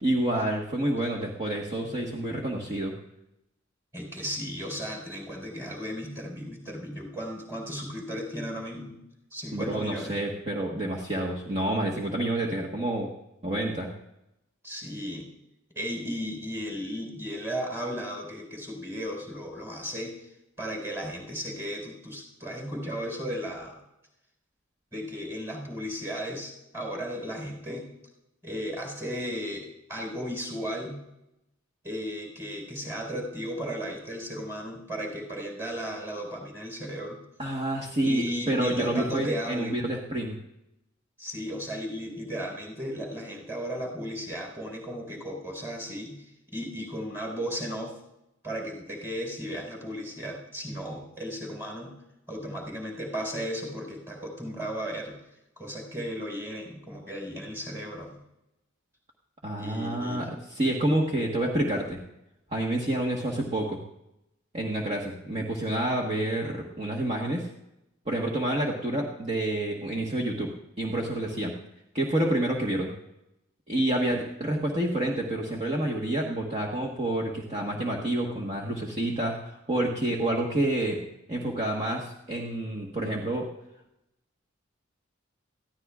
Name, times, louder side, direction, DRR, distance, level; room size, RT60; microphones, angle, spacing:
voice 1, 0.0-2.9 9.5-13.1 13.4-13.9 37.4-40.4 59.4-62.0 62.5-63.8 64.5-67.5 68.1-71.5 71.9-72.9 73.7-81.0 81.3-83.5, right 1 dB, 30° right, -1 dB, 1.4 m, -28 dB
voice 2, 3.9-9.0 9.3-10.2 14.6-15.3 15.7-20.2 20.6-23.8 24.9-27.9 28.4-31.0 31.8-37.2 38.0-39.8 41.2-47.9 48.4-51.9 52.3-55.2 55.6-58.1 59.6-60.3, equal, 10° right, -1 dB, 4.3 m, -35 dB
20.5 x 15.0 x 2.4 m, 0.88 s
head